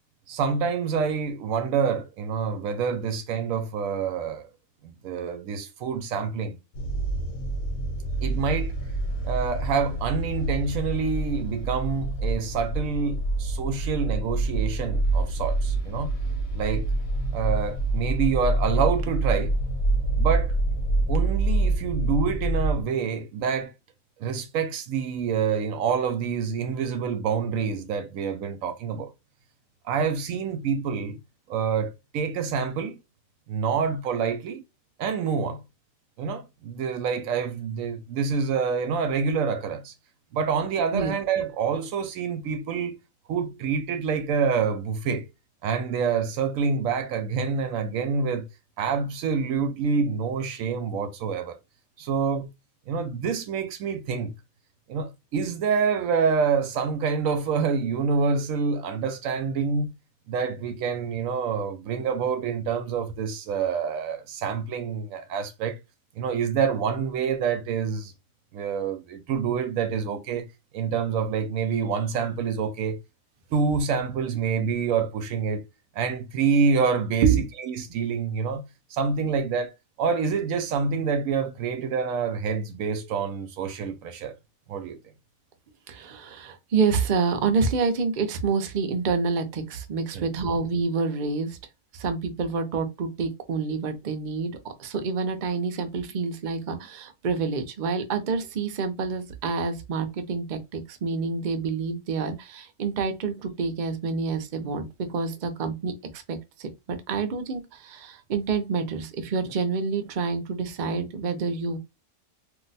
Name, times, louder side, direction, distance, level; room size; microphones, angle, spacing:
voice 1, 0.3-4.5 4.8-6.6 8.2-8.8 9.2-16.1 16.5-16.9 17.3-19.5 20.2-20.6 21.1-23.7 24.2-29.1 29.8-31.2 31.5-33.0 33.5-34.6 35.0-35.6 36.2-39.9 40.3-43.0 43.3-45.3 45.6-48.5 48.8-51.6 52.0-52.5 52.9-54.3 54.9-59.9 60.3-65.8 66.2-68.1 68.5-70.5 70.7-73.0 73.5-75.6 75.9-78.6 78.9-79.7 80.0-84.3 84.7-85.0 90.1-90.2, right 5 dB, 75° right, 1.0 m, -27 dB
sound 1, 6.7-22.8, right 2 dB, 75° left, 1.3 m, -26 dB
voice 2, 85.9-91.6 91.9-111.8, right 5 dB, 50° right, 0.6 m, -27 dB
2.7 x 2.1 x 4.0 m
omnidirectional pair, 1.5 m